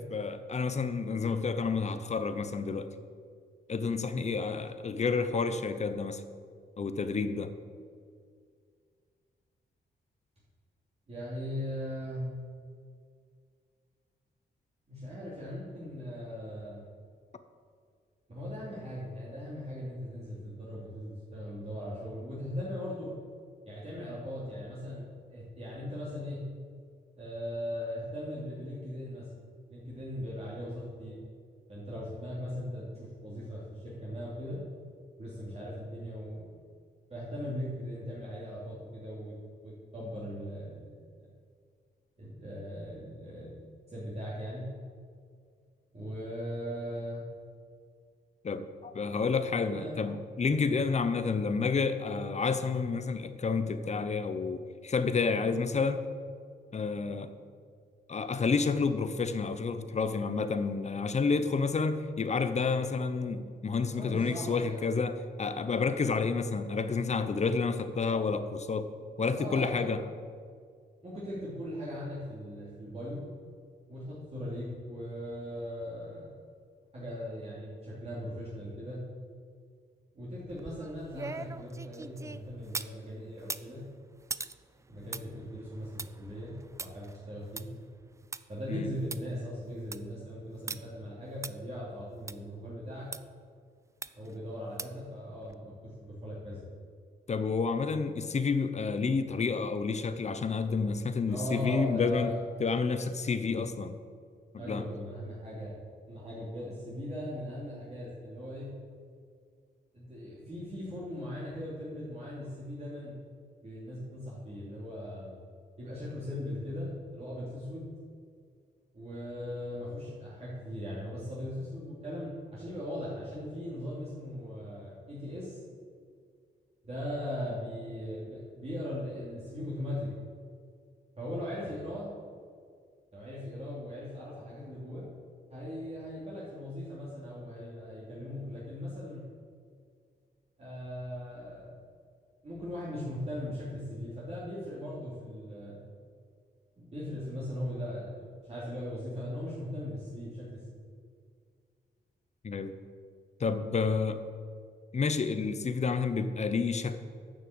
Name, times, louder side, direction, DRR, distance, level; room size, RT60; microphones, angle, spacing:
voice 1, 0.1-2.9 3.7-6.2 6.8-7.5 48.4-56.0 56.7-57.3 58.1-68.9 69.2-70.0 88.7-88.9 97.3-102.3 102.6-103.9 104.5-104.9 152.4-152.7 153.4-154.2 154.9-157.0, left 4 dB, 40° left, 11 dB, 0.8 m, -30 dB
voice 2, 11.1-12.4 14.9-16.8 18.3-23.2 23.7-26.5 27.2-29.3 29.7-31.2 31.7-34.6 35.2-36.5 37.1-39.4 39.6-40.8 41.2-41.3 42.2-44.7 45.9-47.3 49.7-50.0 63.9-64.8 69.3-69.8 71.0-73.2 73.9-76.4 76.9-79.0 80.1-83.9 84.9-87.7 88.5-93.1 94.1-96.6 101.3-102.3 104.6-105.8 106.1-108.7 109.9-113.2 113.6-115.3 115.8-117.9 118.9-125.6 126.8-130.1 131.2-132.2 133.1-135.1 135.5-139.3 140.6-141.8 142.4-145.8 146.8-150.8, equal, 35° right, -7 dB, 2.9 m, -39 dB
sound 1, 80.5-83.0 83.4-88.4 88.8-88.9 89.1-89.2 89.7-90.1 90.7-90.8 91.4-91.5 92.3-92.4 93.1-93.2 94.0-94.3 94.8-95.1 95.5-95.6, right 3 dB, 15° right, 0.4 m, -41 dB
9.3 x 6.6 x 7.9 m, 2.1 s
cardioid pair, 95°, 18 cm